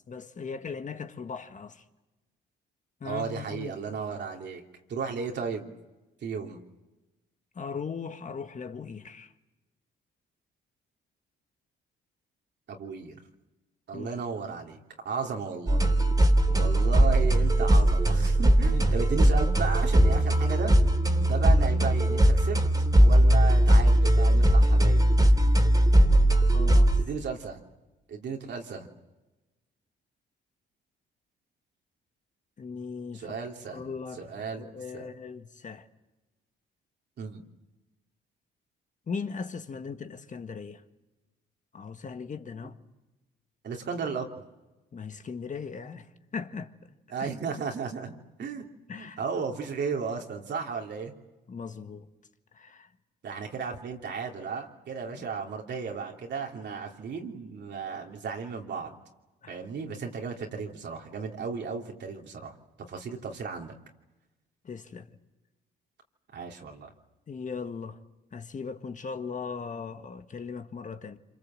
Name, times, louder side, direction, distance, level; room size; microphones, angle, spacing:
voice 1, 0.1-1.8 3.0-3.7 7.5-9.3 13.9-14.1 26.5-26.9 32.6-33.4 33.7-34.3 34.6-35.9 39.1-40.8 41.7-42.8 44.9-46.1 46.3-46.7 47.2-47.3 48.9-49.2 51.5-52.1 52.5-52.9 55.1-55.3 59.4-59.6 64.6-65.1 67.3-68.0 68.3-71.2, left 5 dB, 40° left, 1.8 m, -38 dB
voice 2, 3.0-4.6 4.9-5.7 6.2-6.6 12.7-13.2 13.9-14.8 15.0-15.8 16.5-20.7 21.2-22.6 23.0-25.1 27.0-27.6 28.1-28.9 33.1-34.7 34.9-35.1 37.2-37.4 43.6-44.3 47.1-48.1 48.4-48.6 49.0-51.1 53.2-58.9 59.5-62.5 62.9-63.7 66.3-66.9, right 5 dB, 60° right, 3.0 m, -34 dB
sound 1, 15.7-27.0, right 1 dB, 20° right, 3.1 m, -20 dB
27.0 x 26.0 x 7.7 m
cardioid pair, 90°, 20 cm